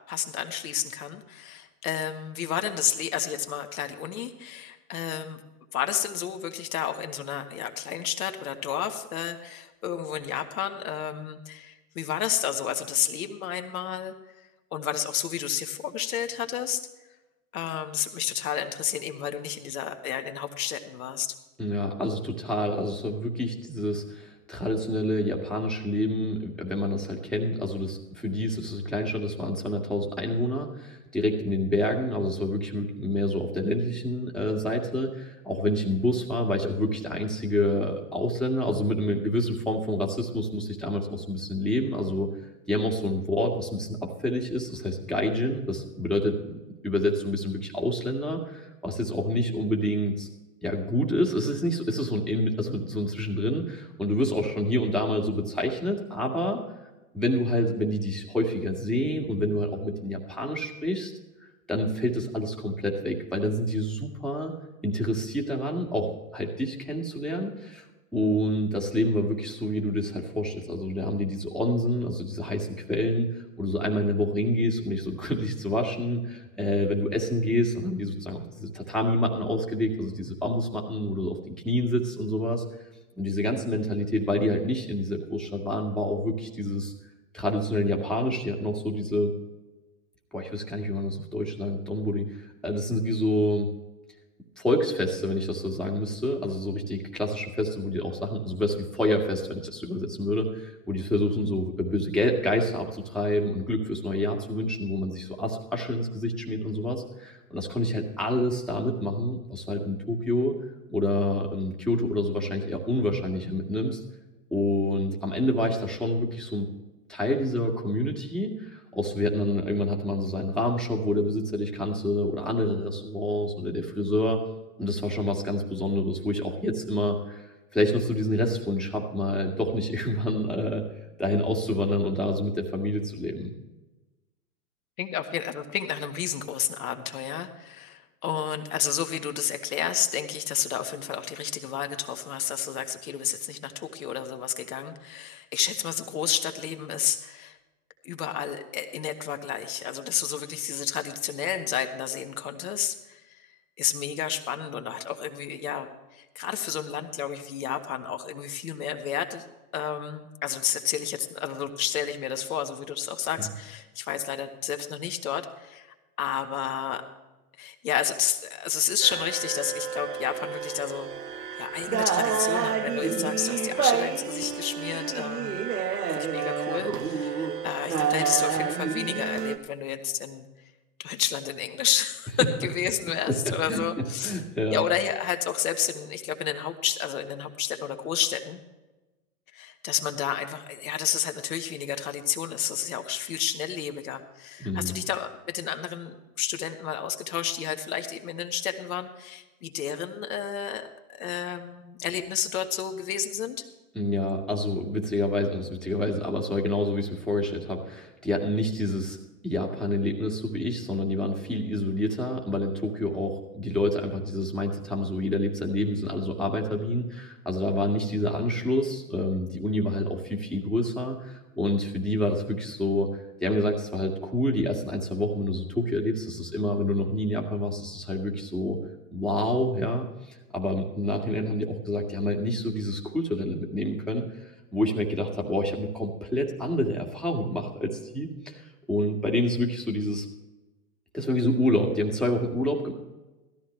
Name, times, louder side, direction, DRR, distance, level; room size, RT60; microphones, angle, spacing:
voice 1, 0.1-5.4 5.7-14.1 14.7-16.8 17.5-21.3 135.0-147.6 148.0-153.4 153.8-159.4 159.7-165.9 166.2-167.0 167.6-171.1 171.6-175.6 176.1-180.5 181.0-184.4 184.7-188.6 189.5-200.9 201.2-203.6, left 10 dB, 65° left, 6 dB, 1.6 m, -31 dB
voice 2, 21.6-42.3 42.7-46.6 46.8-50.3 50.6-56.6 57.1-61.1 61.7-67.8 68.1-82.6 83.2-86.9 87.3-89.3 90.3-92.3 92.6-93.7 94.6-110.6 110.9-114.0 114.5-116.7 117.1-124.4 124.8-127.4 127.7-130.8 131.2-133.5 163.4-163.5 183.3-184.8 194.6-195.0 203.9-209.2 209.4-228.8 229.1-234.2 234.7-240.3 241.1-242.9, left 1 dB, ahead, -1 dB, 2.0 m, -28 dB
sound 1, 169.0-179.6, right 7 dB, 85° right, 1.2 m, -29 dB
17.0 x 13.5 x 3.3 m, 1.1 s
hypercardioid pair, 115°, 46 cm